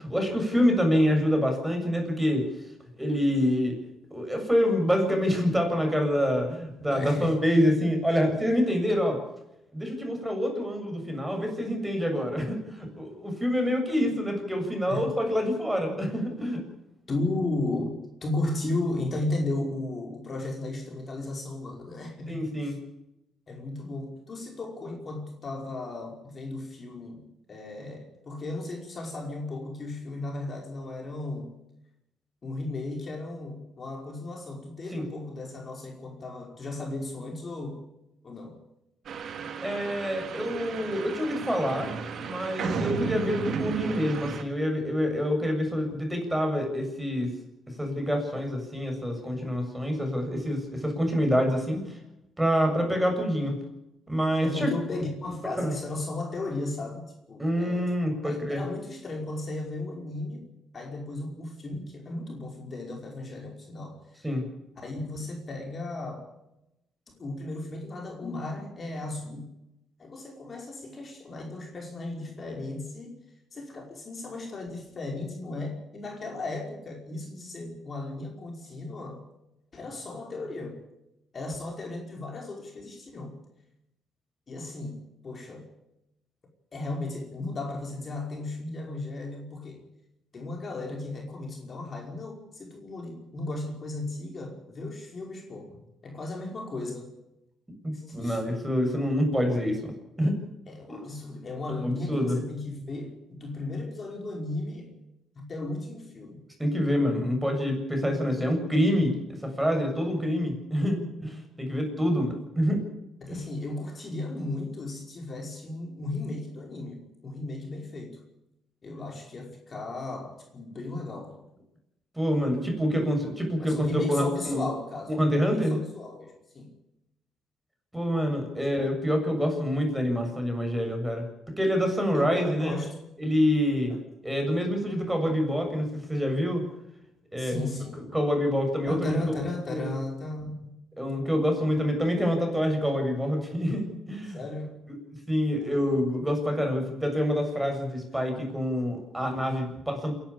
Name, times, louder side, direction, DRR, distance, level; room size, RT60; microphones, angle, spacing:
voice 1, 0.0-2.5 3.0-3.8 4.1-9.2 9.7-16.6 22.3-22.8 34.9-35.1 39.6-47.3 47.7-52.0 52.4-53.5 54.1-54.7 55.6-55.7 57.4-58.6 64.2-64.4 97.8-99.9 100.2-100.3 100.9-101.0 101.8-102.4 106.6-109.1 109.4-112.8 113.3-113.5 122.2-124.6 125.1-125.8 127.9-131.3 131.6-132.7 133.2-133.9 134.2-136.6 137.3-137.6 138.1-139.4 139.7-139.9 141.0-144.4 145.3-150.1, equal, 5° right, 3 dB, 7.4 m, -26 dB
voice 2, 6.9-7.3 14.9-15.1 17.1-22.7 23.5-31.6 32.4-37.8 38.2-38.6 40.2-40.4 54.4-57.9 58.2-60.5 60.7-64.0 64.8-66.3 67.1-69.5 70.0-73.2 73.5-79.2 79.7-80.8 81.3-83.4 84.5-85.7 86.7-89.9 90.3-97.1 97.9-98.4 100.7-105.0 105.4-106.5 113.2-118.2 118.8-121.4 123.6-126.7 128.3-128.7 132.1-133.0 133.9-134.0 137.4-138.0 138.9-140.7 141.2-141.4 144.2-144.8 145.6-146.0 149.3-149.4, left 2 dB, 40° left, 1 dB, 5.3 m, -35 dB
sound 1, 39.1-44.4, right 5 dB, 65° right, 2.8 m, -34 dB
27.5 x 12.0 x 8.7 m, 0.87 s
cardioid pair, 90°, 0 cm